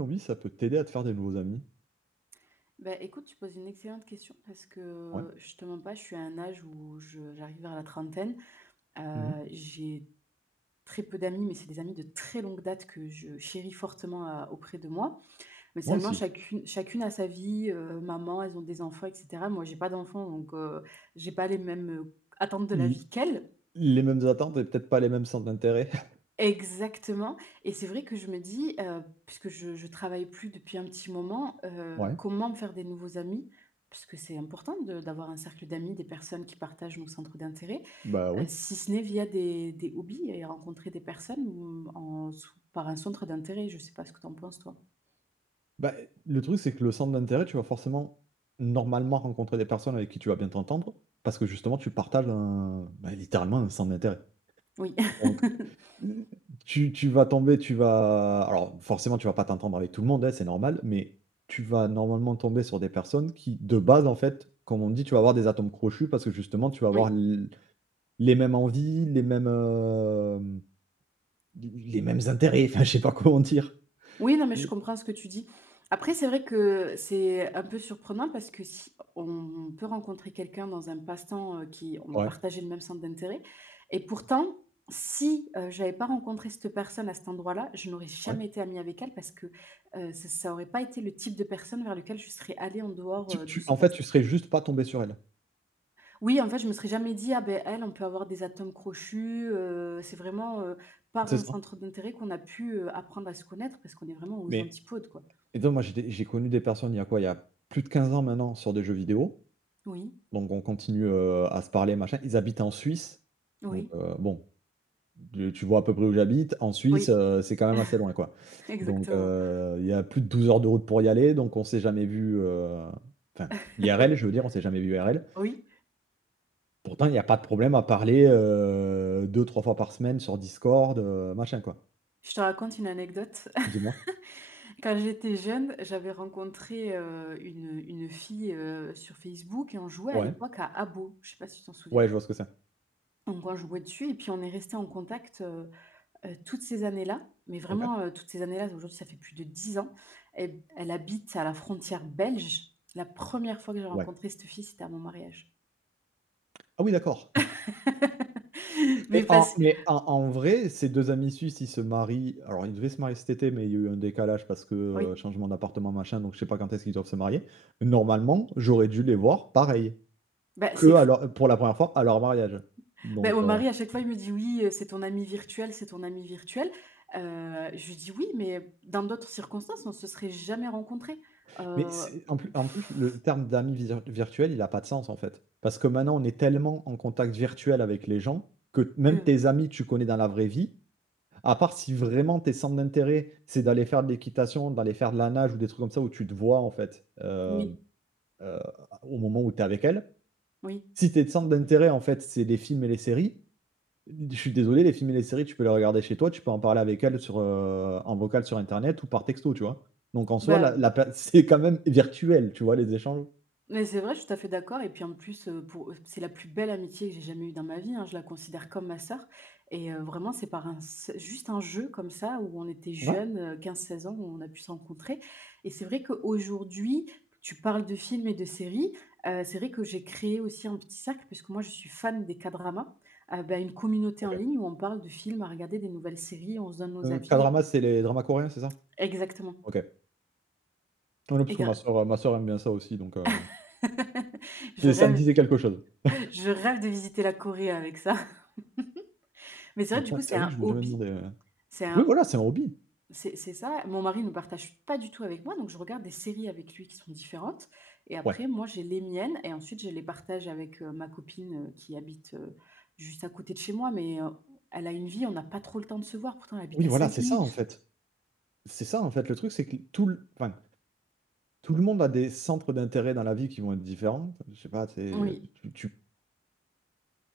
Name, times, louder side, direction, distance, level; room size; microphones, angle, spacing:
voice 1, 0.0-1.6 5.1-5.3 9.1-9.3 15.9-16.2 22.7-22.9 23.8-26.1 32.0-32.2 38.0-38.5 45.8-48.1 48.6-50.8 51.2-54.2 55.2-55.3 56.0-56.3 56.7-61.1 61.5-64.3 64.7-67.5 68.2-70.6 71.6-73.7 74.0-74.2 74.6-74.7 82.1-82.3 88.3-88.4 93.3-95.2 101.3-101.4 104.5-104.7 105.5-107.4 107.7-109.3 110.3-113.1 113.7-114.4 115.3-123.0 123.4-123.5 123.8-125.2 126.8-131.7 133.7-133.9 140.1-140.3 141.9-142.5 147.7-147.8 153.9-154.1 156.8-157.2 159.1-169.9 170.8-172.6 173.0-173.6 181.5-185.3 185.6-188.4 188.7-190.7 191.4-196.9 197.2-197.8 198.4-198.6 199.0-200.0 201.0-203.3 204.1-209.8 210.1-213.3 223.0-223.2 237.0-238.7 239.7-239.8 241.3-243.3 244.8-246.2 250.3-251.3 251.9-252.7 258.2-258.3 266.7-267.5 268.7-270.5 271.6-275.3 275.8-275.9, right 4 dB, 40° right, 0.3 m, -26 dB
voice 2, 2.8-8.6 9.0-10.0 10.9-22.1 22.4-23.4 26.4-33.4 33.9-44.7 54.8-56.0 66.9-67.1 74.2-78.9 79.2-84.5 84.9-93.7 96.0-105.0 109.9-110.1 113.6-113.9 116.9-117.1 117.7-118.0 118.6-119.3 123.5-124.1 125.4-125.5 132.2-142.0 143.3-145.9 146.2-147.2 147.5-152.6 152.9-155.4 157.3-158.3 158.5-159.7 164.9-165.1 170.6-171.0 173.0-181.2 181.6-182.1 182.6-183.1 189.1-189.3 197.5-197.7 200.6-200.8 210.4-210.8 213.7-227.2 227.4-237.4 239.0-239.5 241.5-241.7 243.2-245.2 246.1-248.5 248.8-248.9 249.4-251.0 251.7-252.0 253.1-267.5 275.1-275.4, right 1 dB, 15° right, 0.8 m, -34 dB
13.5 x 7.1 x 2.5 m
head